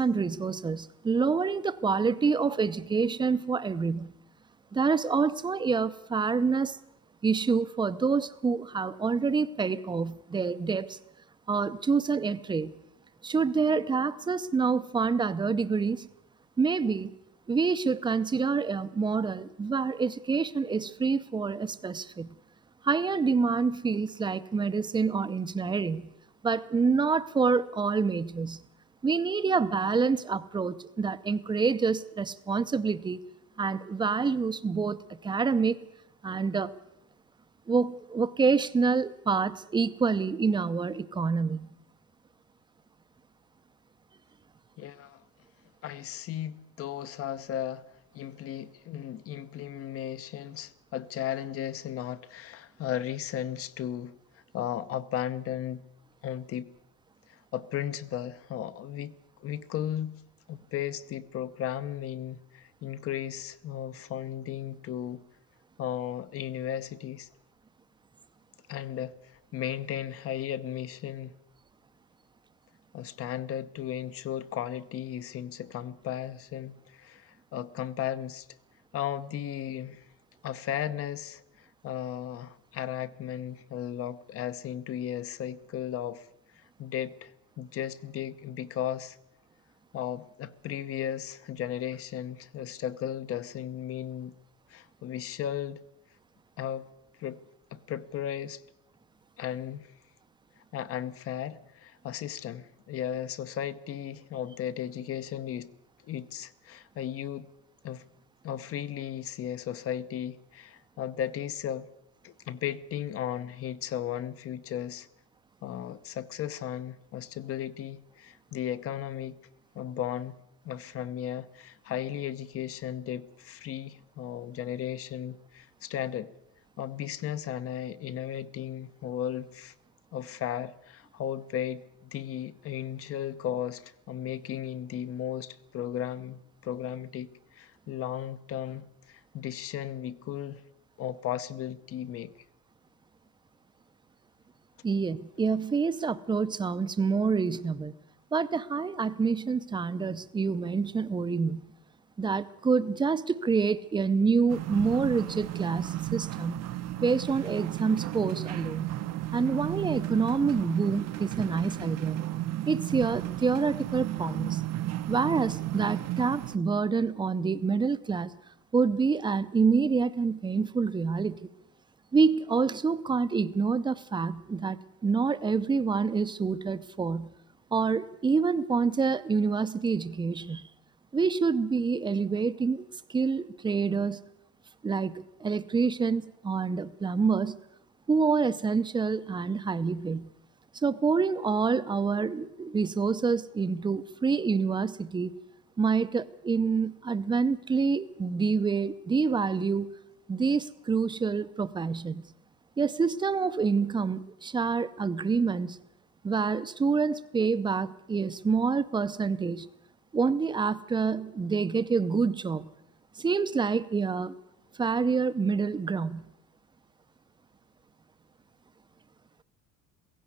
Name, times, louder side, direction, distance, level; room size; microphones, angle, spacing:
voice 1, 0.0-4.1 4.7-6.8 7.2-11.0 11.5-12.8 13.2-16.1 16.6-17.1 17.5-22.3 22.8-26.1 26.4-28.7 29.0-33.2 33.6-35.9 36.2-36.7 37.7-41.7 144.8-147.9 148.3-151.7 152.2-156.7 157.0-158.9 159.3-162.2 162.7-164.6 165.1-168.3 168.7-171.5 172.1-177.3 177.7-180.7 181.1-184.2 184.8-187.6 188.1-190.3 190.8-195.3 195.8-199.9 200.3-202.3 202.8-205.8 206.2-209.7 210.1-212.7 213.2-214.3 214.8-216.3, right 5 dB, 15° right, 0.7 m, -27 dB
voice 2, 44.8-45.2 45.8-47.8 48.1-54.1 54.5-55.9 56.2-56.7 57.3-60.2 60.5-65.2 65.8-67.3 68.7-71.3 72.9-78.5 78.9-80.1 80.4-86.3 86.8-89.2 89.9-94.4 94.7-95.8 96.6-96.9 97.2-97.4 97.7-98.6 99.4-99.9 100.7-105.7 106.1-107.5 107.8-108.0 108.4-111.9 112.2-115.1 115.6-119.4 119.7-120.4 120.6-126.3 126.8-129.7 130.1-140.6 141.0-142.3, left 10 dB, 40° left, 0.9 m, -35 dB
sound 1, 154.5-166.6, right 14 dB, 50° right, 0.8 m, -34 dB
16.5 x 16.5 x 9.6 m
cardioid pair, 155°, 34 cm